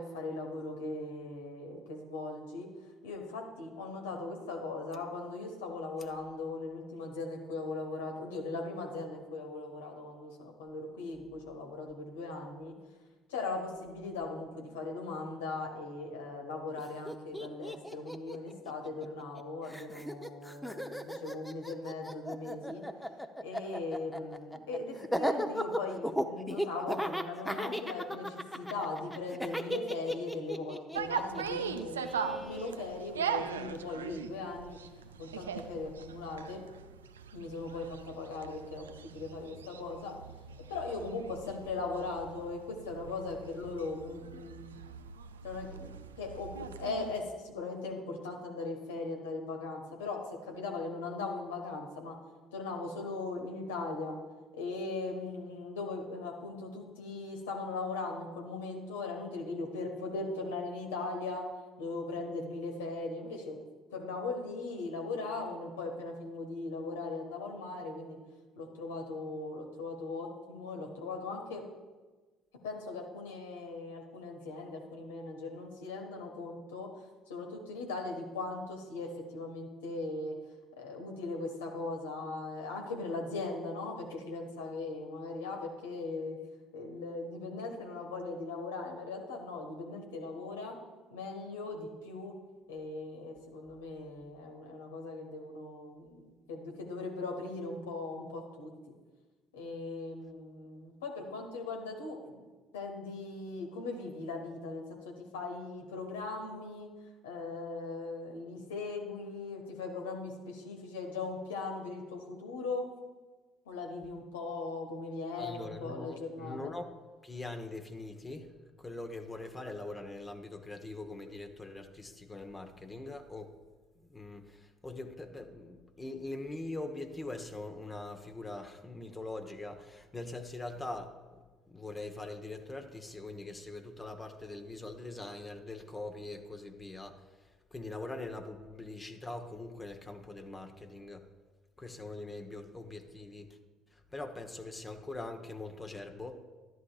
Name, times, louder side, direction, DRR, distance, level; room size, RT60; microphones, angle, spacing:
voice 1, 0.0-2.7 3.0-12.7 13.3-22.8 23.4-34.8 35.2-36.6 37.3-40.1 40.7-44.8 45.4-45.9 46.2-52.2 52.5-54.2 54.5-61.4 61.8-63.6 63.9-68.2 68.6-71.6 72.6-76.9 77.3-80.4 80.8-86.4 86.7-90.8 91.1-92.3 92.7-98.9 99.5-102.4 102.7-106.9 107.2-112.9 113.6-116.7, left 3 dB, 80° left, 2 dB, 1.5 m, -39 dB
Laughter, 16.8-16.9 17.0-19.4 19.7-32.7, equal, 5° left, 0.7 m, -36 dB
sound 1, 30.9-47.2, right 7 dB, 90° right, 0.3 m, -41 dB
voice 2, 115.4-116.9 117.2-118.5 118.8-123.5 124.1-137.2 137.7-141.3 141.8-143.6 143.9-146.4, left 2 dB, 20° left, 5 dB, 1.0 m, -43 dB
13.0 x 11.0 x 2.4 m, 1.3 s
hypercardioid pair, 55°, 0 cm